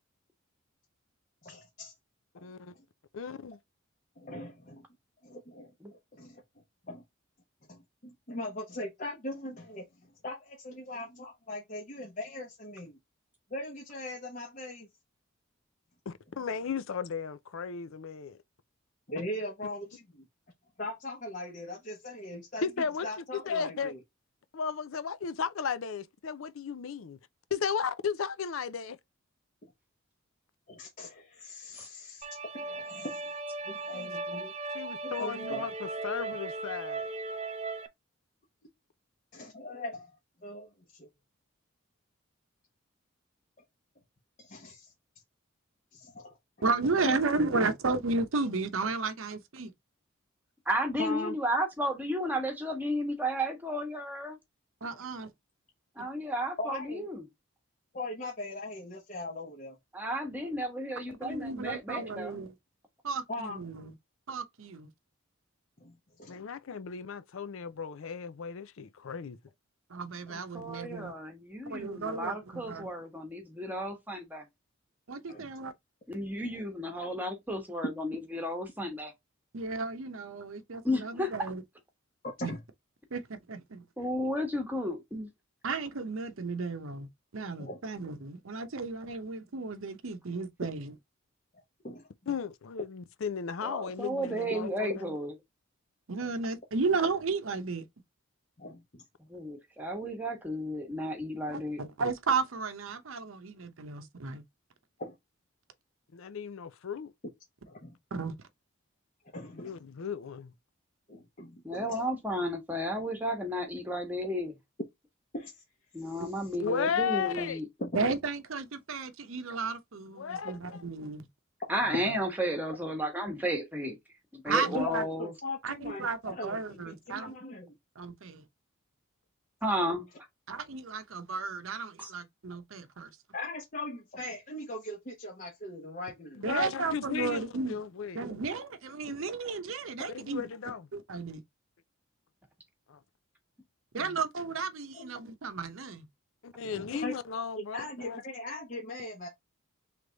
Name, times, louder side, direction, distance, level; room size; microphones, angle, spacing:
voice 1, 1.4-1.9 2.4-2.5 4.2-4.9 5.2-6.4 6.9-7.0 7.7-9.9 10.2-13.0 13.5-14.9 19.1-20.3 20.8-22.6 23.0-24.0 29.6-29.7 30.7-32.3 32.5-33.3 33.7-34.5 35.0-35.6 39.3-40.1 40.4-40.7 41.0-41.1 44.4-44.9 45.9-46.3 47.0-47.6 51.0-51.3 56.6-57.1 57.9-59.8 63.3-63.6 65.8-66.4 70.3-70.4 75.3-75.5 77.8-77.9 82.4-82.6 87.6-87.8 91.8-92.1 98.6-99.0 105.0-105.1 107.7-108.0 109.3-109.8 111.1-112.0 115.3-115.6 117.8-117.9 124.6-127.7 133.3-136.4 144.9-145.1 146.6-147.1 147.7-149.3, left 1 dB, 40° left, 0.9 m, -40 dB
voice 2, 2.4-2.7 3.1-3.6 16.1-18.4 22.6-23.9 24.5-27.2 27.5-29.0 33.9-34.1 34.7-37.1 47.0-47.1 66.3-69.4 92.3-95.1 106.1-107.1 109.5-110.5 116.6-117.6 120.2-120.8 136.4-138.2 140.1-140.9 142.9-143.0 146.4-148.2, left 6 dB, 70° left, 0.5 m, -35 dB
sound 1, 32.2-37.9, right 3 dB, 30° right, 0.5 m, -37 dB
voice 3, 46.6-49.7 54.8-55.3 61.2-62.5 63.0-63.9 64.3-64.9 69.9-71.1 71.7-72.9 75.1-75.7 79.5-81.6 82.4-82.5 83.1-83.8 85.6-87.1 87.3-90.9 96.1-97.8 101.5-104.4 108.1-108.3 117.9-121.3 121.9-122.0 124.5-125.0 125.6-127.3 128.0-128.4 130.5-133.1 136.4-137.8 138.1-140.4 140.9-141.4 143.9-146.1, right 4 dB, 75° right, 0.7 m, -33 dB
voice 4, 50.7-54.4 56.0-57.2 59.9-62.4 70.5-74.4 76.1-79.1 80.8-81.3 84.0-85.3 93.6-95.3 99.3-101.8 111.6-114.5 115.9-117.7 121.7-124.0 124.3-125.3 129.6-130.1 132.0-132.1, equal, 10° right, 1.1 m, -33 dB
3.3 x 3.3 x 3.8 m
head